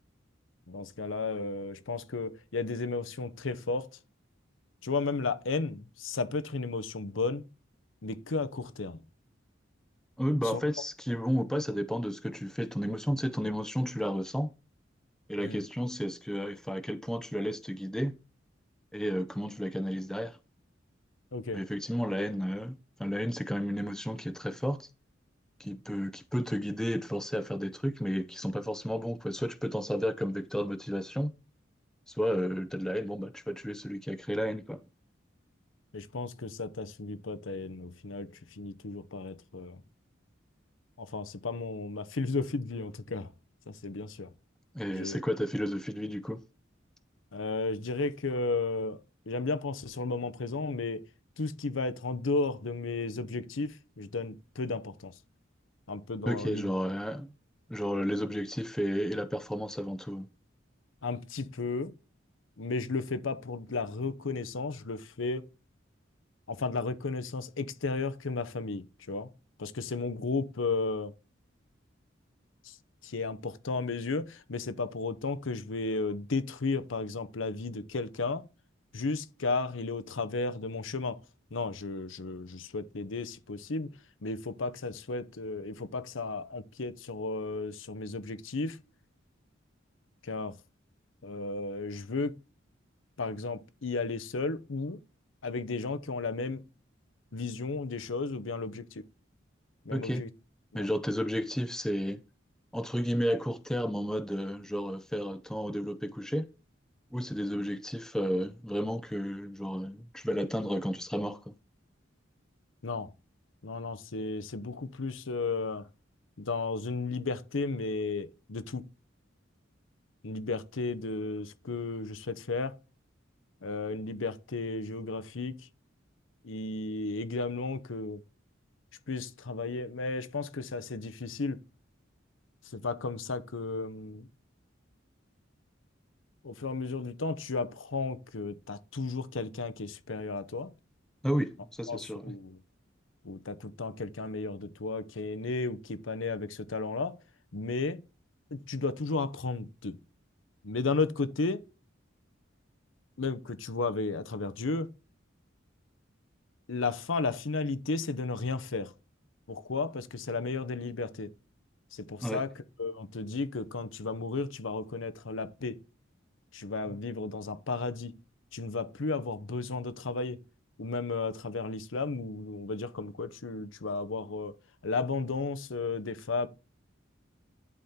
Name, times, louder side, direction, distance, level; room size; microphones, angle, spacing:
voice 1, 0.7-3.9 4.8-7.4 8.0-9.0 10.5-10.6 15.4-15.6 21.3-21.6 35.9-39.8 41.0-43.3 43.7-44.3 44.9-45.2 47.3-49.0 49.3-51.0 51.4-55.1 55.9-56.7 61.0-61.9 62.6-65.4 66.5-69.3 69.6-71.1 72.7-72.8 73.0-78.4 78.9-81.2 81.5-83.9 84.2-88.8 90.2-90.6 91.2-92.3 93.2-95.0 95.4-96.6 97.3-99.0 99.8-100.3 100.7-100.9 112.8-113.1 113.6-115.9 116.4-118.8 120.2-122.8 123.6-125.6 126.4-128.2 129.1-131.6 132.7-134.3 136.4-140.7 141.9-142.6 143.2-147.2 147.5-148.0 148.5-150.0 150.6-151.6 153.2-154.9 156.7-158.9 159.5-161.3 161.9-162.5 162.8-165.8 166.5-168.1 168.5-170.4 170.8-174.5 174.8-176.5, left 3 dB, 85° left, 0.8 m, -34 dB
voice 2, 10.2-14.5 15.3-18.1 18.9-20.4 21.5-24.9 25.6-31.3 32.1-34.8 44.7-46.4 56.3-57.3 57.7-60.3 99.9-100.2 100.7-102.2 102.7-106.5 107.1-111.5 141.2-142.4 162.2-162.4 166.9-167.0, equal, 5° left, 0.5 m, -32 dB
11.0 x 4.3 x 3.7 m
head